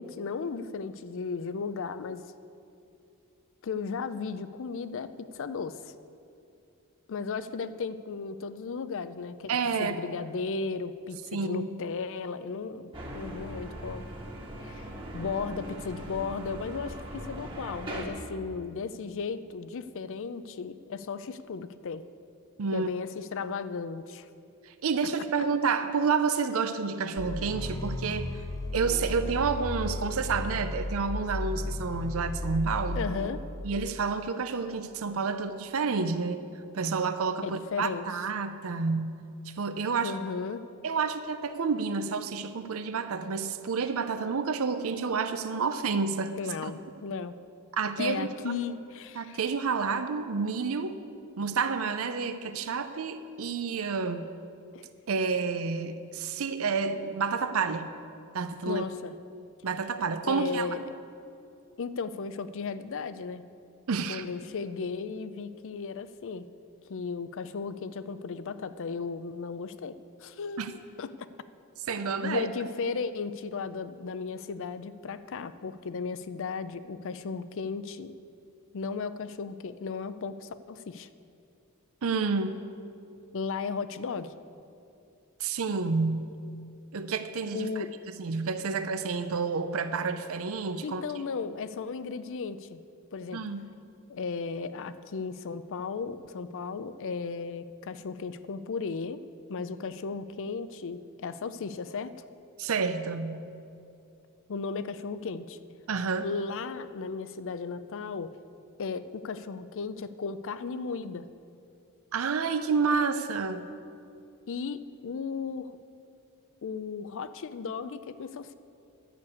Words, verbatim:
não diferente de, de lugar, mas que eu já vi de comida é pizza doce. Mas eu acho que deve ter em, em todos os lugares, né? Que é pizza de É, brigadeiro, pizza de sim. Nutella. Eu não, não vi muito com borda, pizza de borda, mas eu acho que pizza normal. Mas assim, desse jeito diferente, é só o X-tudo que tem. Que é bem Hum. assim extravagante. E deixa eu te perguntar, por lá vocês gostam de cachorro quente? Porque eu sei, eu tenho alguns, como você sabe, né? Eu tenho alguns alunos que são de lá de São Paulo Aham, e eles falam que o cachorro quente de São Paulo é todo diferente, né? O pessoal lá coloca é purê de diferente. batata. Tipo, eu acho, Uhum. eu acho que até combina salsicha com purê de batata, mas purê de batata no cachorro quente eu acho assim uma ofensa. Não, não. Aqui a É, gente aqui. coloca queijo ralado, milho, mostarda, maionese, ketchup e ah, é, se- é, batata palha. Tá tentando lembrar. Nossa. Batata palha. Como que ela? É, então, foi um choque de realidade, né? Quando eu cheguei e vi que era assim, que o cachorro quente é com purê de batata. Eu não gostei. Sendo E é honesta. diferente lá da, da minha cidade pra cá, porque da minha cidade o cachorro quente não é o cachorro quente, não é o pão com salsicha. Hum, Lá é hot dog. sim. O que é que tem de diferente, O, assim? Tipo, o que é que vocês acrescentam ou preparam diferente? Como então, que é? não, é só um ingrediente. Por exemplo, Hum, é, aqui em São Paulo, São Paulo é cachorro quente com purê, mas o cachorro quente é a salsicha, certo? certo. O nome é cachorro quente. Aham. Lá na minha cidade natal, é, o cachorro quente é com carne moída. Ai, que massa! E o, o hot dog que é com salsicha.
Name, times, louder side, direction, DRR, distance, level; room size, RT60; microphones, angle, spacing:
voice 1, 0.0-2.2 3.6-5.9 7.1-14.0 14.6-14.8 15.1-22.0 22.7-24.3 33.0-33.4 37.4-38.0 40.0-40.7 46.4-47.3 48.0-49.4 54.7-54.8 58.6-59.1 60.2-60.8 61.8-63.4 64.1-66.5 66.9-71.3 72.2-78.1 78.7-81.1 83.3-84.3 87.5-87.9 90.8-92.8 93.1-93.4 94.1-99.2 99.5-102.1 104.5-105.6 106.2-108.3 108.8-111.3 114.5-115.8 116.6-118.5, left 5 dB, 60° left, 14 dB, 0.5 m, -35 dB
voice 2, 9.5-10.0 11.3-11.7 22.6-22.9 24.6-28.3 28.7-33.0 33.6-36.5 36.7-40.2 40.8-46.3 46.6-46.7 47.7-48.6 49.2-51.0 51.4-54.3 55.1-57.9 58.3-58.9 59.6-60.7 63.9-64.2 70.6-70.7 71.9-72.5 82.0-82.6 85.4-86.5 86.9-91.0 93.3-93.7 102.6-103.4 105.9-106.3 112.1-113.7, right 5 dB, 65° right, 10 dB, 0.6 m, -29 dB
sound 1, 12.9-18.1, right 1 dB, 25° right, 1.6 m, -40 dB
sound 2, 27.2-33.3, left 1 dB, 15° left, 0.7 m, -34 dB
11.0 x 6.7 x 8.3 m, 2.6 s
head